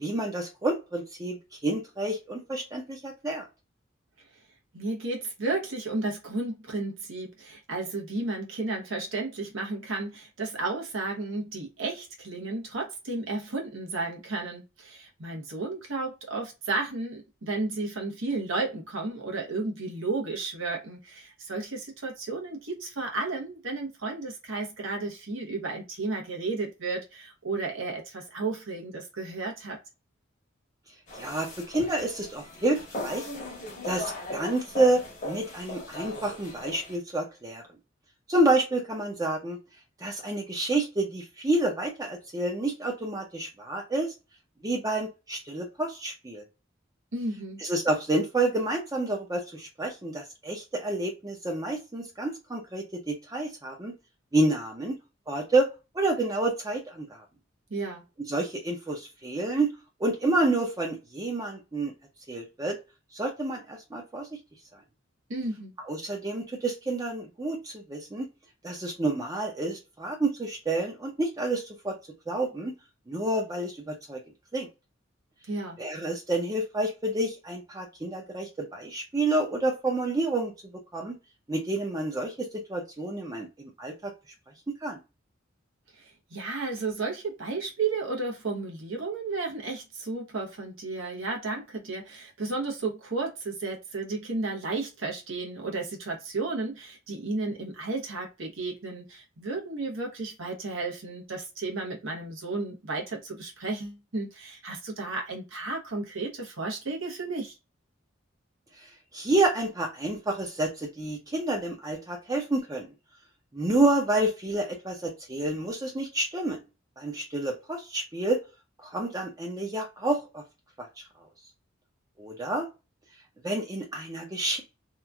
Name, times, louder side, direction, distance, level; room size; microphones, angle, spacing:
voice 1, 0.0-1.4 1.6-3.5 31.2-33.3 33.8-37.6 38.3-39.6 40.0-44.1 44.6-46.4 47.6-53.9 54.3-55.0 55.3-55.7 55.9-57.2 58.2-59.7 60.0-61.9 62.3-62.8 63.1-64.4 65.8-68.3 68.6-72.0 72.3-72.7 73.1-74.2 74.5-74.7 75.8-81.1 81.5-84.1 84.8-85.0 108.8-112.9 113.5-116.6 117.0-118.4 118.8-120.4 120.8-120.9 122.2-122.7 123.4-124.6, right 2 dB, 20° right, 0.5 m, -29 dB
voice 2, 4.7-29.8 47.1-47.6 57.7-58.0 65.3-65.7 75.5-75.8 85.9-107.6, right 3 dB, 85° right, 1.0 m, -33 dB
sound 1, 31.1-37.0, left 1 dB, 40° left, 0.9 m, -38 dB
2.9 x 2.4 x 2.2 m
head